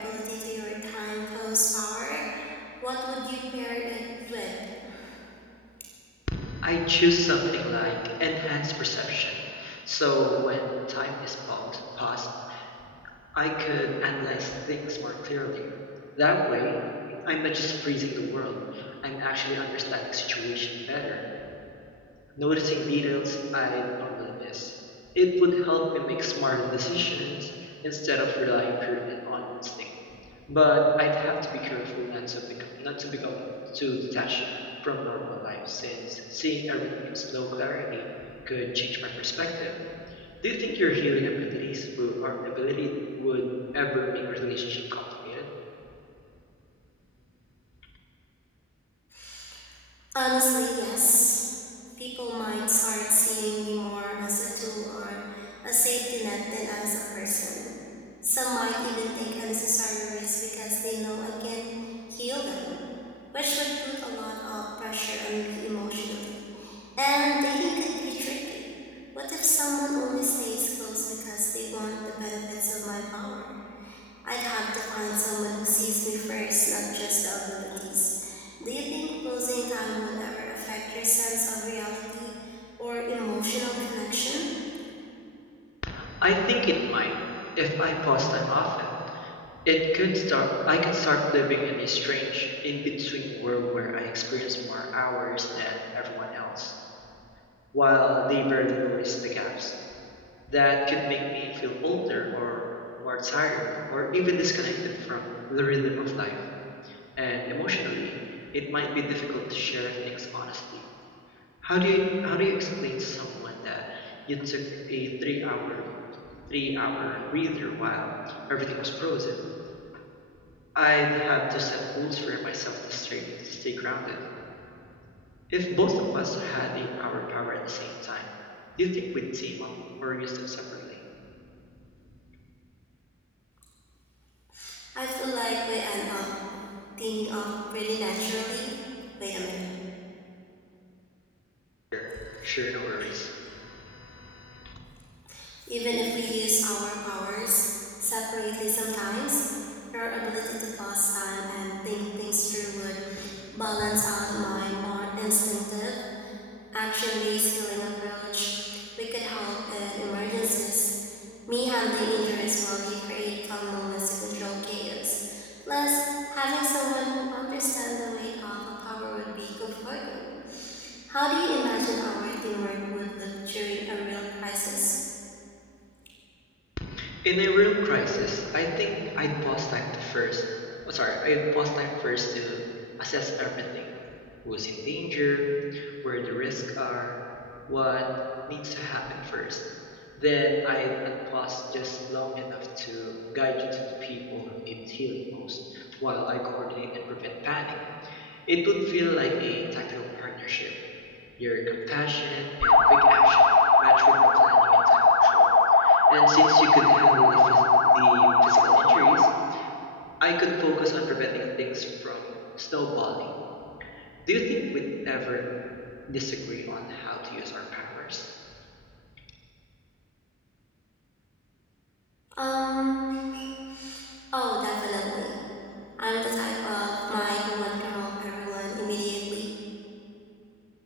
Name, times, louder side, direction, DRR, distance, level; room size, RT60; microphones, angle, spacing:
voice 1, 0.0-5.3 49.1-49.6 50.1-51.4 52.0-57.7 58.2-62.8 63.3-84.5 134.5-136.3 137.0-138.7 139.2-139.6 142.4-142.5 145.3-156.4 156.7-161.2 161.5-166.0 166.3-175.0 222.4-224.1 224.3-225.4 226.0-229.5, equal, 10° left, -3 dB, 4.8 m, -30 dB
voice 2, 6.3-12.7 13.3-15.7 16.2-16.8 17.2-21.2 22.4-24.7 25.1-29.9 30.5-33.4 33.7-38.0 38.5-39.7 40.1-45.4 85.8-89.3 89.7-96.7 97.7-99.7 100.5-102.7 103.0-106.4 106.8-108.2 108.5-110.8 111.6-115.9 116.5-119.4 120.7-124.2 125.5-128.3 128.8-129.7 130.0-131.0 141.9-144.7 176.8-180.5 180.8-182.6 183.0-183.9 184.4-185.5 185.7-187.2 187.7-188.1 188.5-189.6 190.2-197.7 198.0-200.7 201.4-209.7 210.2-213.3 213.8-215.5 216.1-218.3, left 2 dB, 75° left, 0 dB, 4.0 m, -28 dB
sound 1, 202.6-209.4, left 4 dB, 45° left, 1.1 m, -18 dB
26.0 x 23.0 x 9.2 m, 2.8 s
head